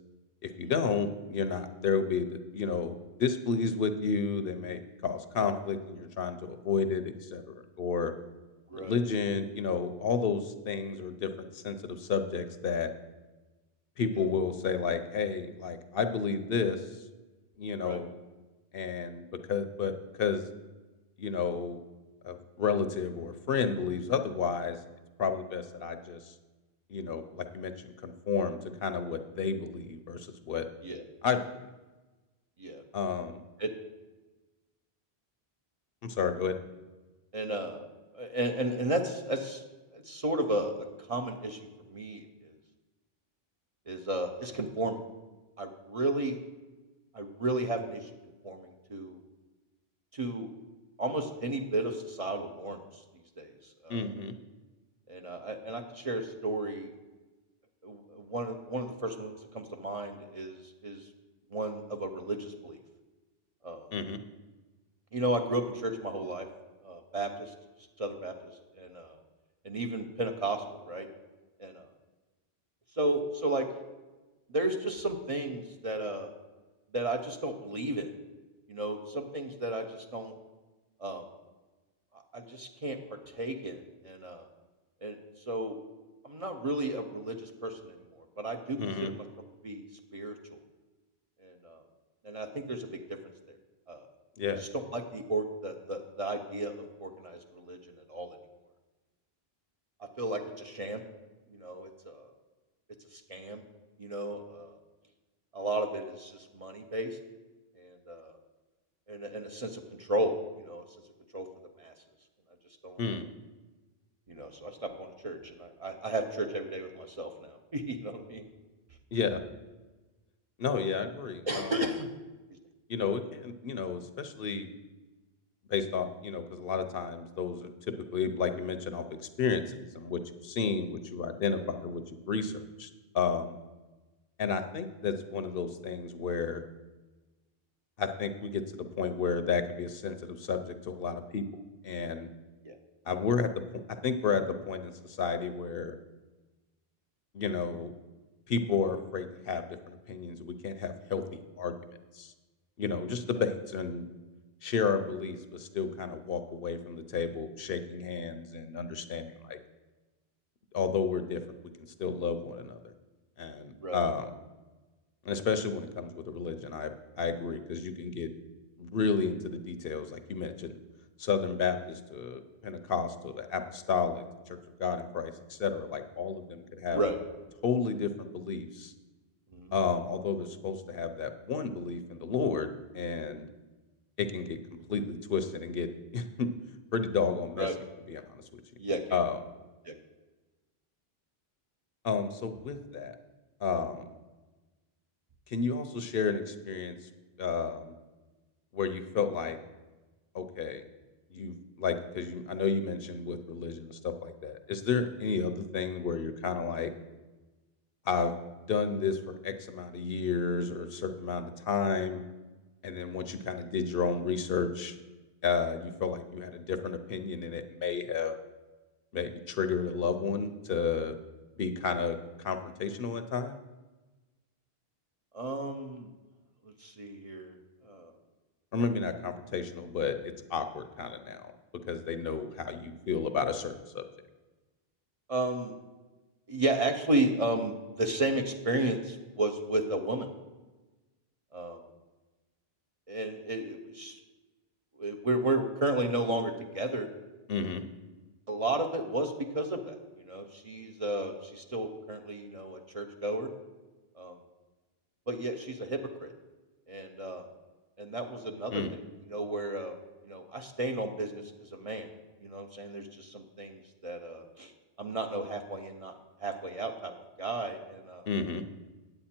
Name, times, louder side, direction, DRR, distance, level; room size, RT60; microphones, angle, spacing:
voice 1, 0.4-8.1 8.8-12.9 14.0-17.0 17.6-18.1 18.7-20.4 21.2-21.8 22.2-24.8 25.2-26.3 26.9-27.7 28.0-30.6 31.2-31.5 32.9-33.4 36.0-36.6 53.9-54.3 63.9-64.2 88.8-89.1 94.4-94.6 113.0-113.2 119.1-119.4 120.6-121.9 122.9-124.7 125.7-129.0 129.4-132.9 133.1-133.6 134.4-136.6 138.0-141.4 141.8-142.3 143.1-143.6 144.0-145.9 147.3-147.9 148.5-151.7 152.1-152.3 152.8-154.1 154.6-159.6 160.7-161.4 162.0-162.8 163.4-164.3 165.2-168.3 168.8-170.8 171.2-174.2 174.5-177.0 177.6-178.9 179.7-183.5 184.2-184.6 184.9-186.5 186.9-187.7 188.1-188.6 189.1-189.4 192.0-193.1 193.6-194.1 195.5-197.0 197.4-197.9 198.7-199.6 200.3-200.8 201.3-206.9 208.1-208.3 208.7-212.2 212.8-214.9 215.4-218.4 219.1-221.1 221.6-223.6 228.7-231.5 231.9-234.0 247.5-247.8 258.7-258.9 268.3-268.6, left 5 dB, 65° left, 9 dB, 0.8 m, -32 dB
voice 2, 37.3-37.8 38.1-39.6 39.9-41.6 41.9-42.5 43.9-45.0 45.6-46.4 47.1-48.1 48.4-49.2 50.1-50.5 51.0-53.0 53.4-54.1 55.1-56.9 57.8-61.1 61.5-62.8 63.6-63.9 65.1-66.5 66.8-67.5 68.0-69.2 69.6-71.1 71.6-71.9 73.0-73.7 74.5-76.3 76.9-78.1 78.7-80.3 81.0-81.2 82.3-83.0 83.3-84.5 85.0-85.2 85.5-85.8 86.2-89.2 89.6-89.8 90.1-90.6 91.4-91.8 92.2-93.0 93.9-94.1 94.6-98.4 100.2-101.0 101.5-102.3 103.1-103.6 104.0-104.8 105.5-107.2 107.8-108.4 109.1-110.8 111.3-111.5 111.8-111.9 112.8-113.0 114.3-118.5 121.5-122.1 142.6-142.8 163.8-164.0 176.9-177.2 179.5-179.7 187.6-187.8 188.8-189.2 189.8-189.9 225.3-226.1 226.6-227.6 227.8-228.1 235.3-235.7 236.5-240.3 241.5-241.8 243.1-244.2 245.0-247.1 248.5-253.5 254.2-254.4 255.3-256.3 256.9-257.5 258.0-258.8 259.3-259.9 260.2-262.1 262.4-264.7 265.0-266.1 266.4-267.1 267.4-268.3, right 1 dB, 40° right, 4 dB, 0.7 m, -33 dB
9.0 x 8.1 x 4.3 m, 1.2 s
omnidirectional pair, 1.0 m